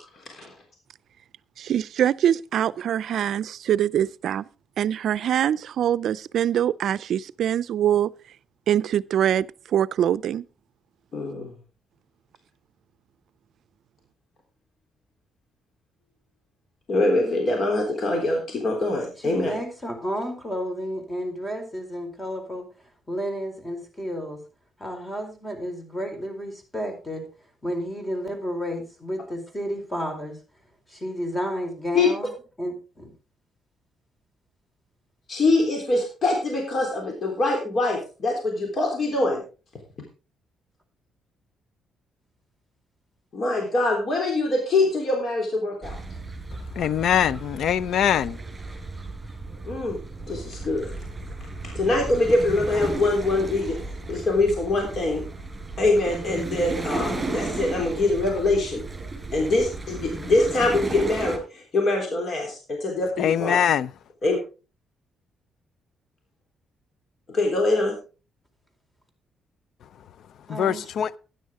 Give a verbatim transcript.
She stretches out her hands to the distaff, and her hands hold the spindle as she spins wool into thread for clothing. Mm. Wait, wait, wait, Deb, I don't have to call you. Keep on going. Amen. She makes her own clothing and dresses in colorful linens and skills. Her husband is greatly respected when he deliberates with the city fathers. She designs gowns and... She is respected because of it. The right wife. That's what you're supposed to be doing. My God, women, you the key to your marriage to work out. Amen. Amen. Mm, this is good. Tonight's going to be different. We're going to have one, one reading. It's going to read for one thing. Amen. And then uh, that's it. I'm going to give a revelation. And this this time when you get married, your marriage going to last until death do you part. Amen. Amen. Okay, go ahead on. Verse twenty.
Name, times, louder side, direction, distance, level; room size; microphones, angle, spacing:
voice 1, 0.1-0.5 11.1-11.5 16.9-19.6 31.9-32.1 35.3-39.4 43.3-46.0 49.7-50.0 50.3-50.9 51.6-53.8 54.1-55.2 55.8-58.8 59.3-63.6 64.2-64.4 67.3-68.0, left 2 dB, 50° left, 3.5 m, -24 dB
voice 2, 1.6-4.4 4.8-8.1 8.7-9.5 9.7-10.4, right 10 dB, 70° right, 0.5 m, -23 dB
voice 3, 19.2-24.4 24.8-27.2 27.6-30.4 30.9-32.3 32.6-33.1 70.5-70.9, equal, 20° left, 4.4 m, -31 dB
sound 1, 45.8-61.4, right 2 dB, 20° right, 4.7 m, -34 dB
voice 4, 46.8-48.4 63.2-63.9 70.5-71.1, left 9 dB, 70° left, 0.5 m, -22 dB
13.0 x 10.5 x 3.6 m
cardioid pair, 90°, 0 cm